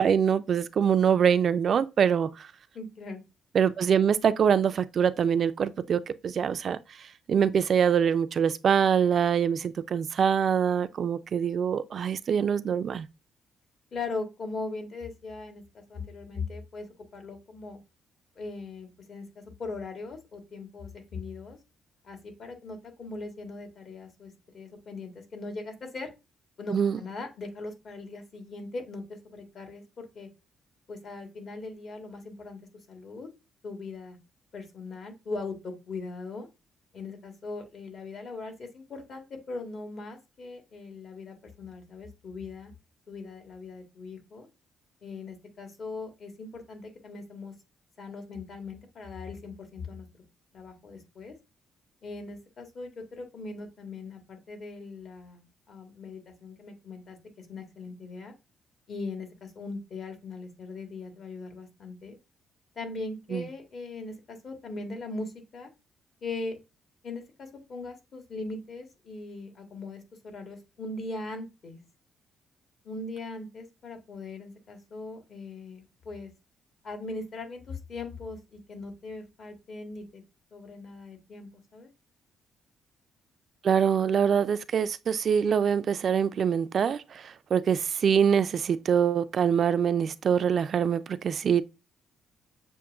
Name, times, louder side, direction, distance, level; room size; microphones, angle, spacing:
voice 1, 0.0-2.5 3.5-13.1 26.7-27.0 63.3-63.5 83.6-91.6, right 7 dB, 55° right, 0.3 m, -24 dB
voice 2, 2.7-3.2 13.9-16.9 17.1-17.8 18.3-21.6 22.0-26.1 26.6-30.3 30.9-32.6 32.9-33.3 33.6-34.2 34.5-36.5 36.9-42.7 43.1-44.5 45.0-47.5 48.0-50.1 50.5-51.3 52.0-58.3 58.9-62.2 62.7-65.7 66.2-66.6 67.0-71.8 72.8-76.3 76.8-80.2 80.5-81.9, left 3 dB, 55° left, 1.4 m, -40 dB
7.0 x 2.6 x 2.4 m
cardioid pair, 90°, 0 cm